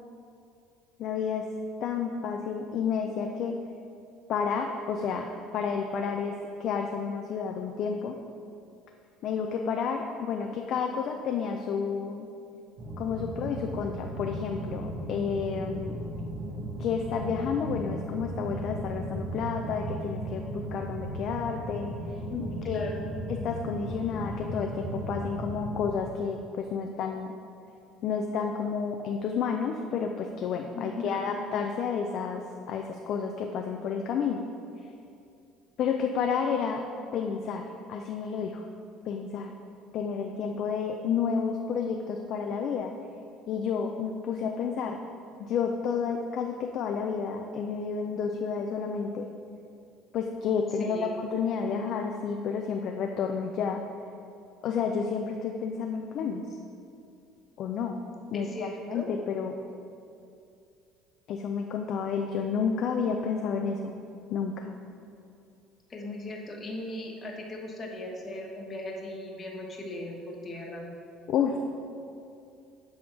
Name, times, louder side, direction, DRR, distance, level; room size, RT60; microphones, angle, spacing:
voice 1, 1.0-1.4 1.8-3.6 4.3-8.2 9.2-12.3 13.0-16.0 16.8-21.9 22.7-22.9 23.3-27.4 28.0-34.4 35.8-36.8 37.1-38.6 39.1-39.5 39.9-42.9 43.5-45.0 45.4-49.3 50.1-51.0 51.3-53.8 54.6-56.5 57.6-58.0 58.3-59.6 61.3-63.9 64.3-64.7 71.3-71.7, left 6 dB, 60° left, 3 dB, 0.4 m, -30 dB
sound 1, 12.8-25.8, right 1 dB, 60° right, 1.5 m, -36 dB
voice 2, 22.3-23.1 30.7-31.3 50.8-51.1 58.3-59.1 65.9-70.9, left 2 dB, 35° left, 0 dB, 1.2 m, -38 dB
7.7 x 3.5 x 5.9 m, 2.6 s
supercardioid pair, 100°, 0 cm